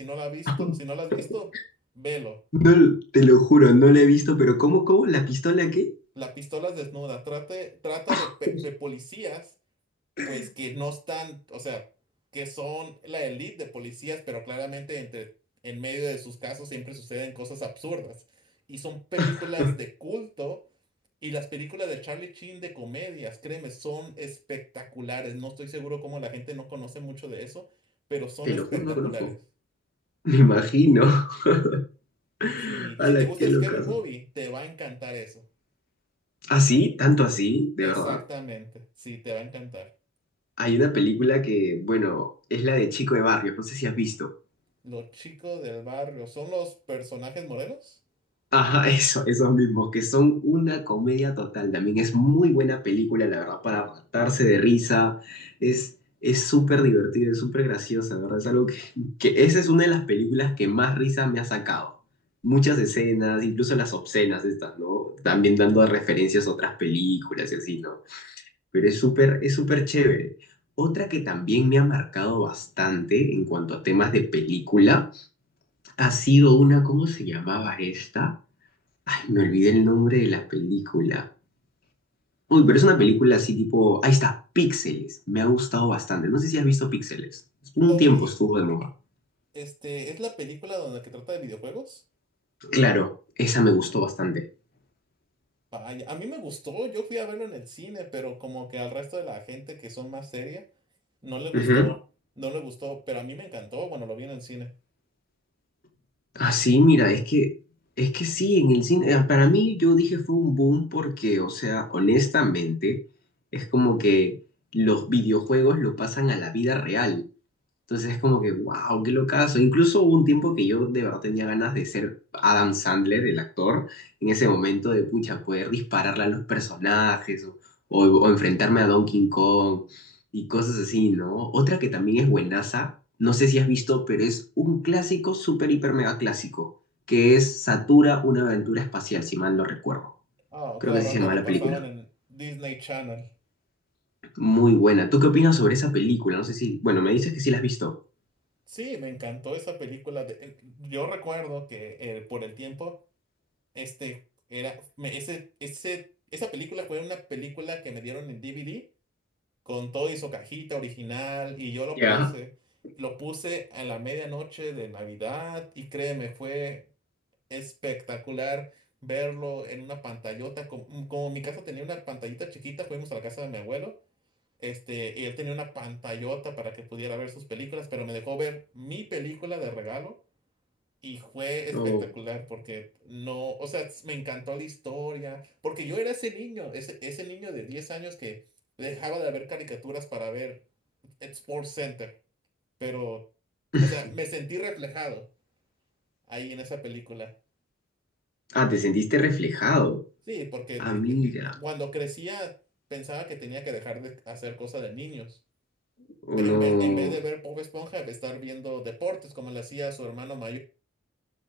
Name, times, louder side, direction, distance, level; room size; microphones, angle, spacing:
voice 1, 0.0-1.5 2.0-2.4 6.2-9.5 10.3-11.8 12.3-15.3 15.6-18.2 18.7-20.6 21.2-27.6 28.1-29.3 32.7-35.4 37.8-38.7 39.0-39.9 44.8-48.0 87.8-88.3 89.5-92.0 95.7-100.6 101.2-101.9 102.4-104.7 140.5-142.0 142.3-143.3 148.7-152.9 153.7-154.2 154.5-156.0 156.3-158.8 159.7-162.5 163.0-166.8 167.5-173.9 174.6-180.2 181.0-185.4 185.6-188.4 188.8-190.5 191.2-192.1 192.8-193.2 193.8-195.2 196.3-197.3 200.3-200.8 201.6-202.5 202.9-205.4 206.3-210.6, right 1 dB, 25° right, 2.1 m, -35 dB
voice 2, 2.6-5.9 8.1-8.3 8.5-8.6 10.2-10.5 19.2-19.3 19.6-19.7 28.5-29.1 30.2-31.8 32.4-33.8 36.5-38.2 40.6-44.3 48.5-55.9 56.2-61.9 62.4-68.3 68.7-70.3 70.8-75.2 76.0-78.3 79.1-81.2 82.5-87.3 87.8-88.9 92.6-93.1 93.4-94.4 101.5-101.9 106.3-107.5 108.0-113.0 113.5-114.3 114.7-117.2 117.9-127.5 127.9-130.0 130.3-132.9 133.2-136.7 137.1-140.0 140.8-141.8 144.4-147.9 162.0-162.3 181.7-182.0 193.7-193.9 198.5-200.0 200.8-201.5 206.3-207.2, left 1 dB, 45° left, 2.7 m, -21 dB
12.5 x 5.5 x 6.2 m
head